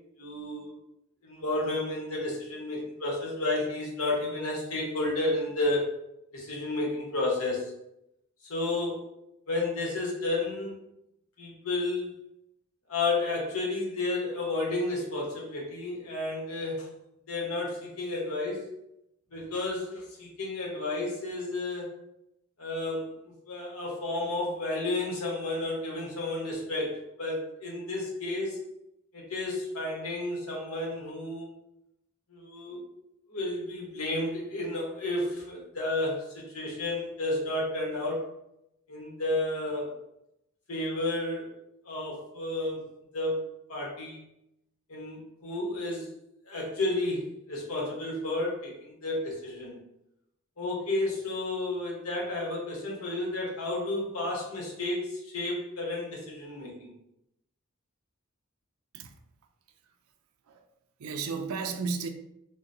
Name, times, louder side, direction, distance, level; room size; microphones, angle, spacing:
voice 1, 0.2-0.7 1.2-5.9 6.3-7.7 8.4-9.1 9.5-10.8 11.4-12.1 12.9-16.9 17.3-18.7 19.3-21.9 22.6-28.6 29.1-31.5 32.3-32.8 33.3-38.3 38.9-39.9 40.7-41.5 41.8-42.9 43.1-44.3 44.9-46.1 46.4-49.8 50.6-56.9, left 2 dB, 75° left, 1.0 m, -32 dB
voice 2, 61.0-62.1, right 5 dB, 80° right, 0.4 m, -33 dB
3.6 x 2.1 x 2.6 m
head